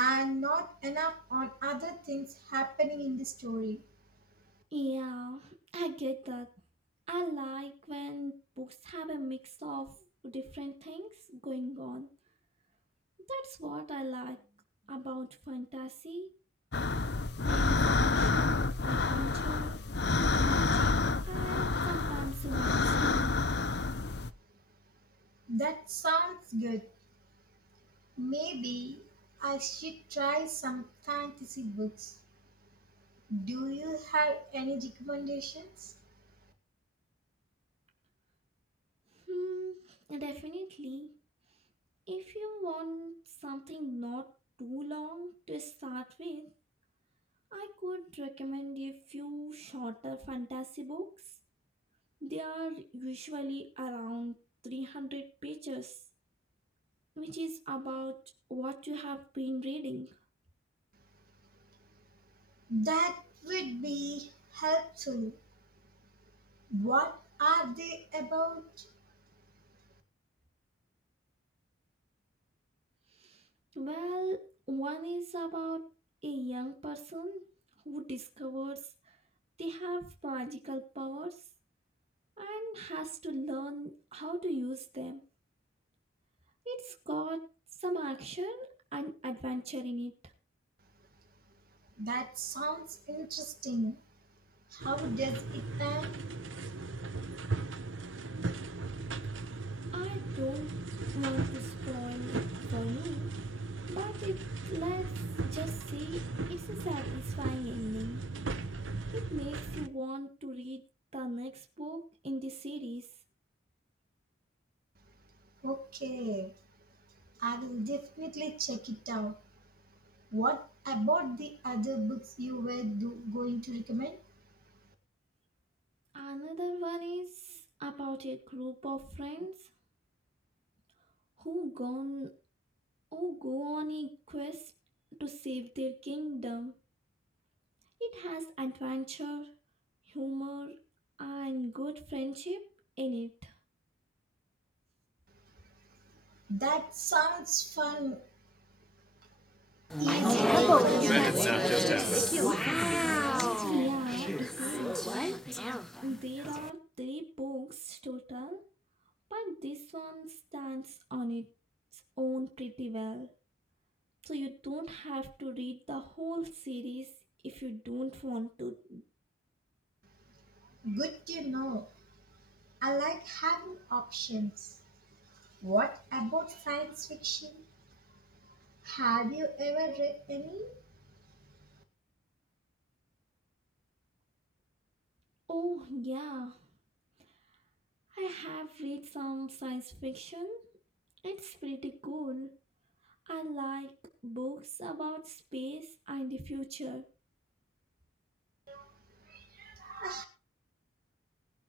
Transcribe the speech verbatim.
and not enough on other things happening in the story. Yeah, I get that. I like when books have a mix of different things going on. That's what I like about fantasy. Science fiction, adventure, magic, and sometimes romance too. That sounds good. Maybe I should try some fantasy books. Do you have any recommendations? Hmm, definitely. If you want something not too long to start with, I could recommend a few shorter fantasy books. They are usually around three hundred pages, which is about what you have been reading. That would be helpful. What are they about? Well, one is about a young person who discovers they have magical powers and has to learn how to use them. It's got some action and adventure in it. That sounds interesting. How does it end? I don't want to spoil it for you, but it, let's just say it's a satisfying ending. It makes you want to read the next book in the series. Okay, I will definitely check it out. What about the other books you were do- going to recommend? Another one is about a group of friends who gone who go on a quest to save their kingdom. It has adventure, humor, and good friendship in it. That sounds fun. Easy to Yeah, it is. There are three books total, but this one stands on its own pretty well. So you don't have to read the whole series if you don't want to. Good to know. I like having options. What about science fiction? Have you ever read any? Oh, yeah, I have read some science fiction. It's pretty cool. I like books about space and the future.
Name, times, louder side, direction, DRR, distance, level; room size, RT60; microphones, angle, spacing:
voice 1, 0.0-3.8 25.5-26.8 28.2-29.0 29.4-32.2 33.3-35.9 62.7-65.4 66.7-67.1 67.4-68.9 92.0-94.0 94.7-96.1 115.6-116.5 117.4-119.4 120.3-120.6 120.8-124.2 146.5-148.2 150.0-152.7 170.8-171.9 172.8-174.8 175.6-177.6 178.8-180.7 198.7-198.9 199.3-200.3, right 2 dB, 50° right, 6 dB, 2.0 m, -33 dB
voice 2, 4.7-6.5 7.1-9.9 10.2-12.1 13.3-14.4 14.9-16.3 17.5-19.8 20.3-21.0 21.2-23.3 39.3-41.1 42.1-43.1 43.4-44.3 44.6-46.4 47.5-51.1 52.2-54.4 54.6-56.0 57.2-58.2 58.5-60.1 73.2-73.4 73.8-74.4 74.7-75.9 76.2-77.4 77.9-78.8 79.6-81.4 82.4-85.2 86.7-87.4 87.8-90.1 99.9-100.7 101.1-102.4 102.7-103.3 103.9-105.1 105.4-106.2 106.5-108.2 109.1-110.8 111.1-113.1 126.1-129.5 131.4-132.3 133.1-134.6 135.2-136.7 138.0-139.5 140.1-140.8 141.2-142.6 143.0-143.5 153.6-155.0 156.0-158.6 159.3-161.5 162.2-163.3 164.2-167.1 167.4-169.0 185.5-186.6 188.1-190.6 191.2-192.5 193.3-193.9 194.2-197.1, right 1 dB, 30° right, 3 dB, 1.9 m, -38 dB
sound 1, 16.7-24.3, left 3 dB, 60° left, 0.9 m, -29 dB
sound 2, 94.8-109.9, right 3 dB, 85° right, 1.1 m, -38 dB
sound 3, 149.9-156.2 156.4-156.7, equal, ahead, 0.5 m, -29 dB
19.5 x 11.5 x 3.1 m, 0.33 s
head